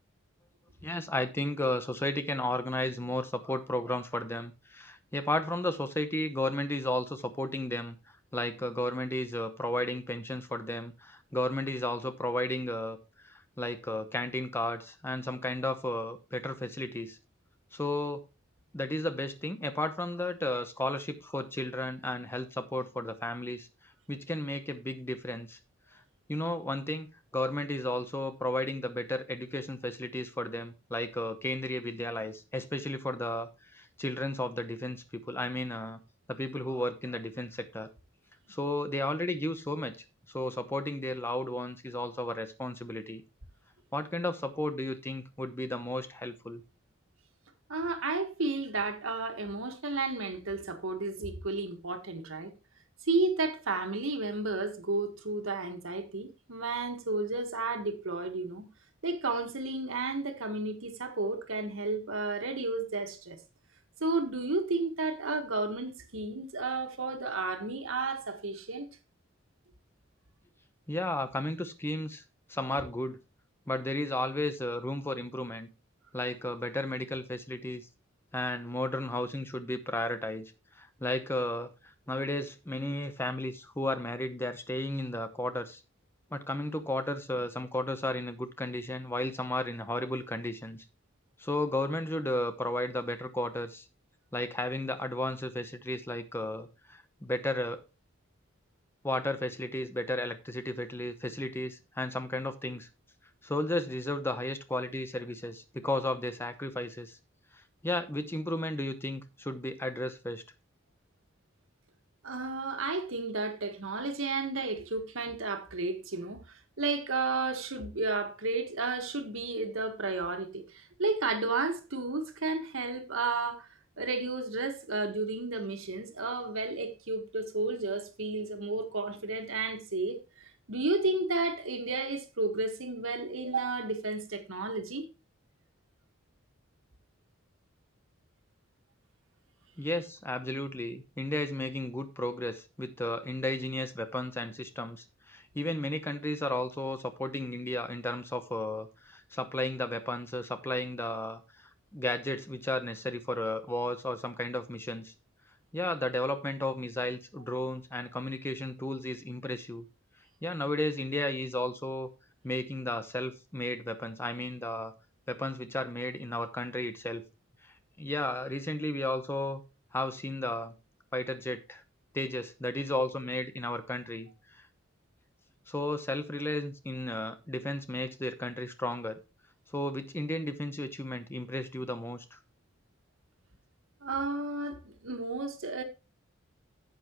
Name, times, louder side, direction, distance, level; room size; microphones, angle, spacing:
voice 1, 0.8-8.0 8.3-17.2 17.7-18.2 18.7-23.7 24.1-25.6 25.9-26.0 26.3-36.0 36.3-37.9 38.5-40.0 40.3-43.2 43.9-46.6 70.9-72.2 72.5-73.2 73.7-75.7 76.1-77.9 78.3-85.8 86.3-90.8 91.4-93.9 94.3-97.8 99.0-102.9 103.4-107.2 107.8-110.4 139.8-155.1 155.7-159.8 160.4-162.1 162.4-164.9 165.3-167.2 167.6-169.6 169.9-170.7 171.1-171.8 172.1-174.6 175.7-179.2 179.7-182.4, left 1 dB, 10° left, 0.8 m, -34 dB
voice 2, 47.7-52.5 53.1-58.7 59.0-63.4 64.0-68.9 112.2-116.4 116.8-123.7 124.0-135.1 184.0-185.8, right 3 dB, 90° right, 1.6 m, -32 dB
11.0 x 8.0 x 3.1 m
head